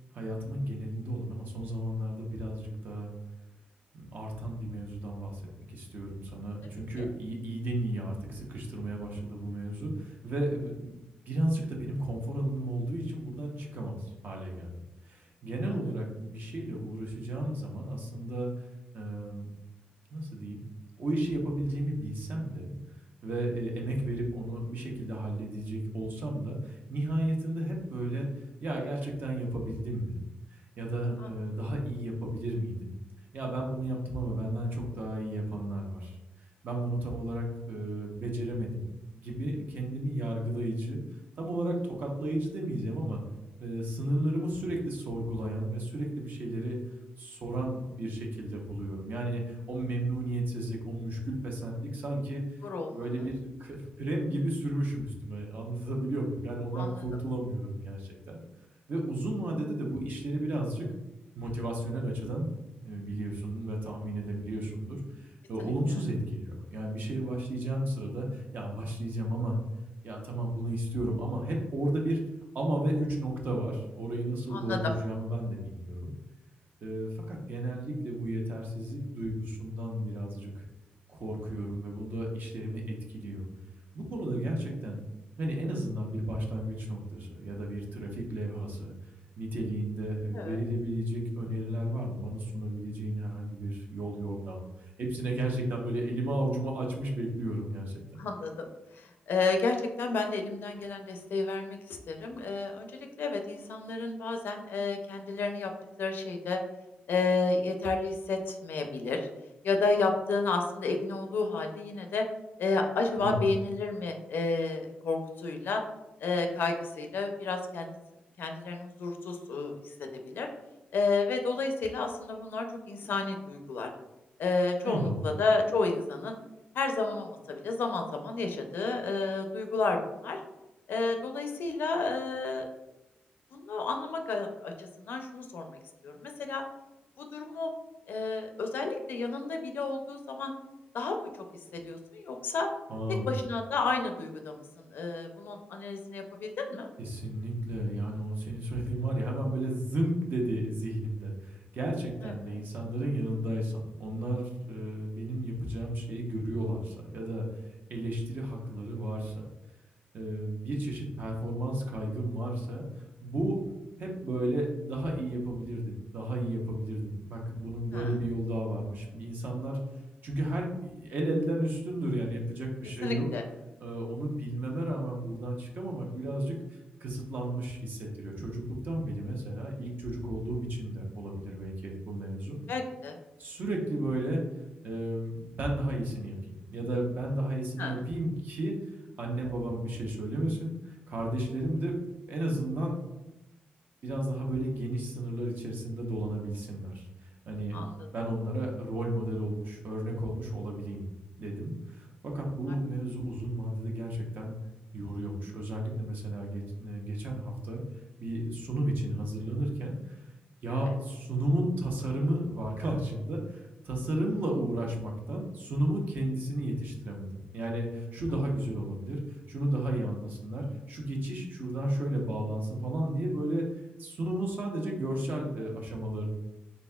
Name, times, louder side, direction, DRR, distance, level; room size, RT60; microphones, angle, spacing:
voice 1, 0.1-3.1 3.9-5.4 5.7-10.9 11.3-14.7 15.1-18.5 18.9-19.5 20.1-20.7 21.0-22.7 23.2-28.3 28.6-30.2 30.5-33.0 33.3-36.2 36.6-38.9 39.2-41.0 41.4-43.2 43.6-46.8 47.2-52.4 52.9-58.4 58.9-60.9 61.3-62.5 62.8-69.6 70.0-72.2 72.5-76.1 76.8-80.6 81.1-83.5 83.9-85.0 85.4-88.9 89.4-94.6 95.0-98.0 113.2-113.4 124.8-125.2 142.9-143.3 147.0-157.5 157.9-159.5 160.1-162.8 163.2-163.6 164.0-169.8 170.2-173.3 173.8-182.6 183.4-184.4 184.8-188.8 189.2-192.0 192.3-192.9 194.0-197.1 197.5-201.0 201.4-204.5 204.9-207.8 208.2-210.1 210.6-223.7 224.0-226.3, right 1 dB, 65° right, 0 dB, 0.8 m, -33 dB
voice 2, 52.6-52.9 56.7-57.0 65.6-65.7 74.5-74.9 90.3-90.6 98.2-98.6 98.9-105.7 106.0-106.6 107.1-109.3 109.6-112.2 112.6-115.8 116.2-118.0 118.4-120.5 120.9-123.9 124.4-126.4 126.7-130.4 130.9-132.6 133.5-135.7 136.0-136.6 137.2-137.7 138.1-140.5 140.9-141.4 141.7-142.7 143.1-146.9 152.2-152.3 167.9-168.1 173.0-173.4 182.7-183.2 187.8-187.9 197.7-198.1 210.7-210.9, left 3 dB, 80° left, 4 dB, 0.5 m, -31 dB
4.0 x 3.4 x 2.3 m, 1.0 s
cardioid pair, 100°, 3 cm